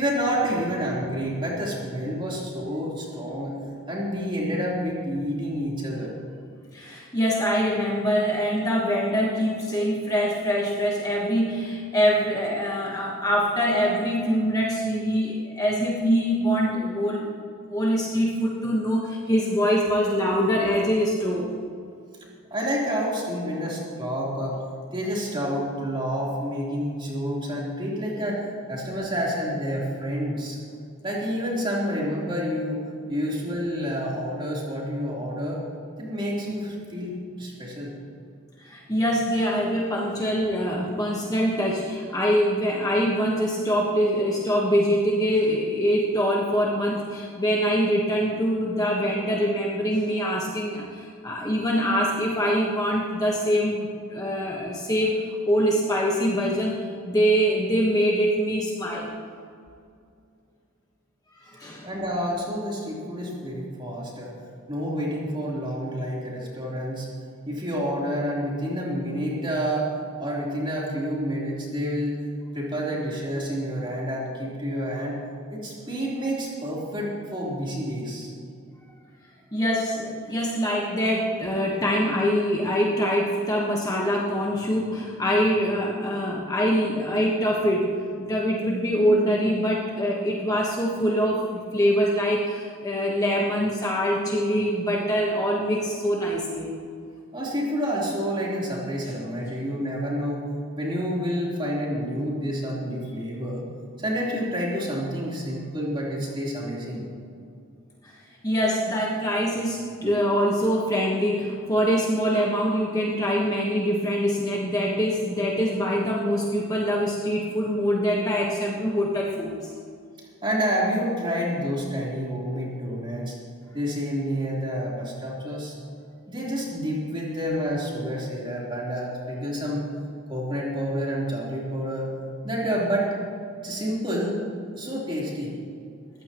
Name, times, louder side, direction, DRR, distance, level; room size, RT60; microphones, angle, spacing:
voice 1, 0.0-3.5 3.9-6.1 22.5-24.6 24.9-30.6 31.0-32.8 33.1-35.6 36.0-37.9 61.8-64.3 64.7-67.1 67.5-69.9 70.2-72.2 72.5-75.2 75.5-78.3 97.3-100.5 100.8-103.6 104.0-107.0 120.4-123.3 123.7-125.7 126.3-129.9 130.3-132.1 132.4-133.2 133.6-134.4 134.8-135.5, equal, 20° right, -5 dB, 3.6 m, -28 dB
voice 2, 6.7-17.3 17.7-21.5 38.6-55.2 55.4-56.8 57.0-59.1 61.4-61.9 79.5-87.9 88.2-96.8 108.0-108.1 108.4-119.7, equal, 15° left, -3 dB, 1.3 m, -24 dB
20.5 x 15.0 x 3.1 m, 2.4 s
head